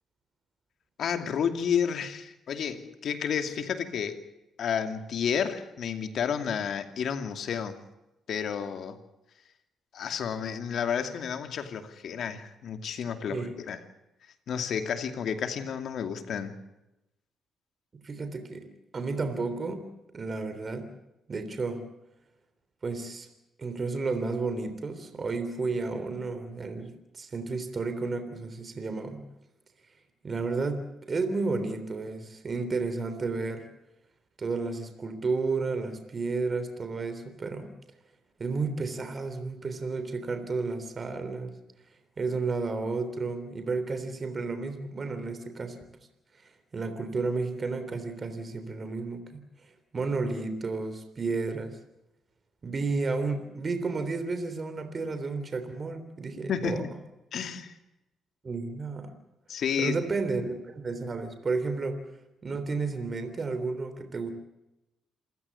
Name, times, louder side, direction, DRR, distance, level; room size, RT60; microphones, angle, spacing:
voice 1, 1.0-4.2 4.6-7.8 8.3-9.0 9.9-13.8 14.5-16.5 56.5-56.9 57.3-57.7 59.5-60.0, left 7 dB, 65° left, 7 dB, 2.6 m, -31 dB
voice 2, 18.0-20.9 21.3-21.9 22.8-23.3 23.6-29.2 30.2-33.6 34.4-37.7 38.4-41.6 42.2-45.8 46.7-51.8 52.6-56.8 58.4-59.1 59.8-62.0 62.4-64.3, right 3 dB, 35° right, 9 dB, 3.4 m, -32 dB
27.5 x 15.5 x 8.4 m, 0.92 s
cardioid pair, 90°, 0 cm